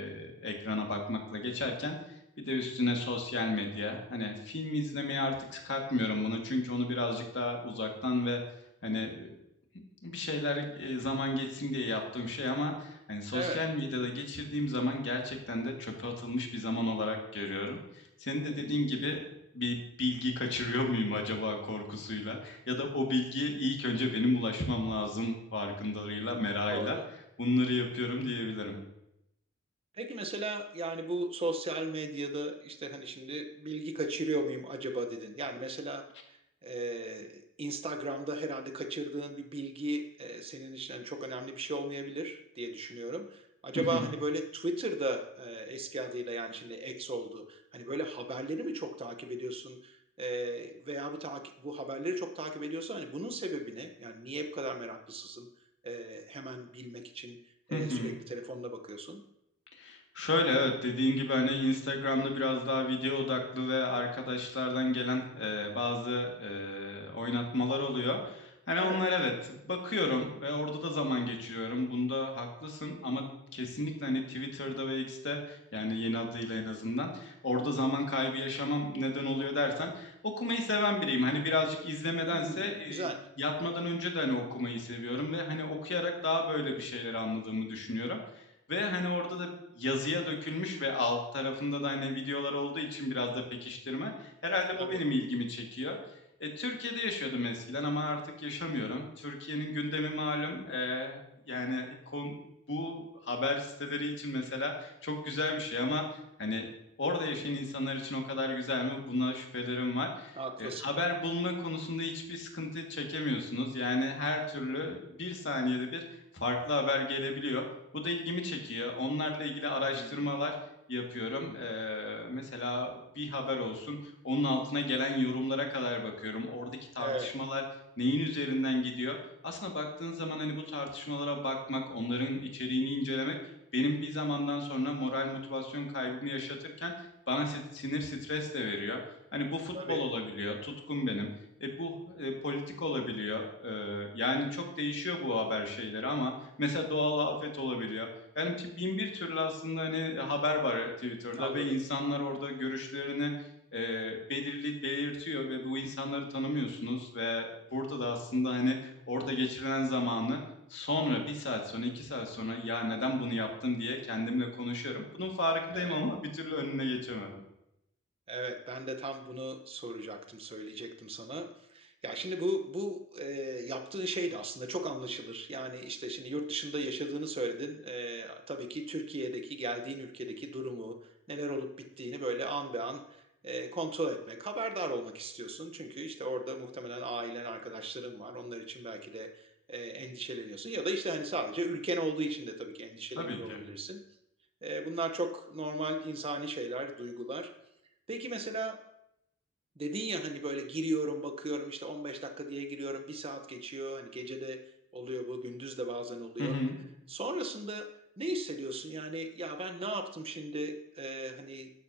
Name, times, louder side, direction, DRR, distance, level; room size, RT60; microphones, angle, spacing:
voice 1, 0.0-2.0 2.4-8.4 8.8-9.3 10.0-19.2 19.5-27.0 27.4-28.8 43.7-44.1 57.7-58.1 59.8-83.1 83.4-88.4 88.7-96.0 96.4-101.2 101.5-106.0 106.4-106.7 107.0-116.0 116.3-117.6 117.9-120.6 120.9-124.0 124.2-127.6 128.0-129.2 129.4-133.4 133.7-136.9 137.3-139.0 139.3-141.3 141.6-146.3 146.6-148.1 148.4-153.3 153.7-160.4 160.7-167.4 193.2-193.6 206.4-206.8, left 2 dB, 70° left, 1 dB, 1.9 m, -33 dB
voice 2, 13.3-13.6 18.5-18.9 26.7-27.0 29.9-55.5 55.8-57.4 57.7-59.2 68.8-69.0 82.3-83.2 94.8-95.0 110.4-110.9 119.7-120.3 127.0-127.3 139.7-140.0 151.3-151.7 165.7-166.0 168.3-194.0 194.6-197.5 198.1-198.8 199.8-204.6 204.9-206.5 207.1-207.9 208.2-211.7, right 1 dB, 30° right, 7 dB, 0.9 m, -37 dB
12.5 x 10.5 x 2.8 m, 0.80 s
head